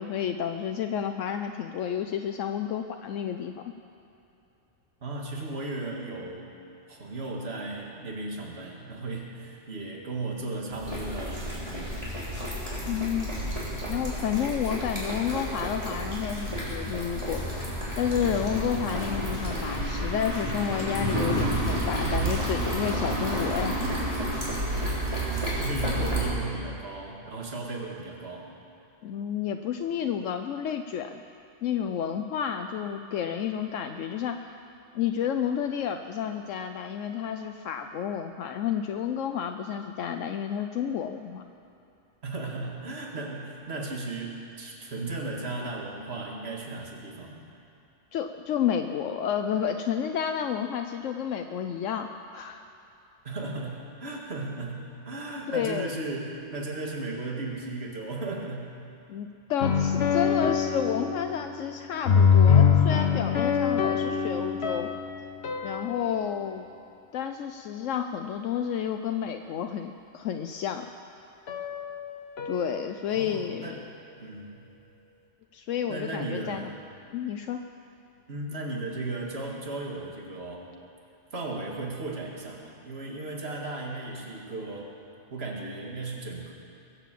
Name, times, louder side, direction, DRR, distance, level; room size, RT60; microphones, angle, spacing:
voice 1, 0.0-3.6 12.9-13.3 13.9-23.8 29.0-31.2 31.6-34.5 34.9-41.4 48.1-52.6 55.5-55.9 59.1-64.9 65.6-66.7 67.1-70.9 72.4-73.8 75.5-76.7 77.1-77.6, left 8 dB, 80° left, 6 dB, 1.0 m, -30 dB
voice 2, 5.0-6.5 6.9-11.9 24.9-28.5 42.2-47.5 53.2-58.7 73.1-73.9 74.2-74.6 75.9-76.8 78.3-80.7 81.3-84.9 85.3-86.5, right 2 dB, 55° right, -1 dB, 2.2 m, -36 dB
cat drinking water, 10.7-26.3, right 1 dB, 30° right, 3.9 m, -30 dB
melanchonic piano, 59.6-61.8 62.1-66.4 71.5-73.5, left 7 dB, 55° left, 1.2 m, -24 dB
22.5 x 8.3 x 7.6 m, 2.8 s
omnidirectional pair, 1.3 m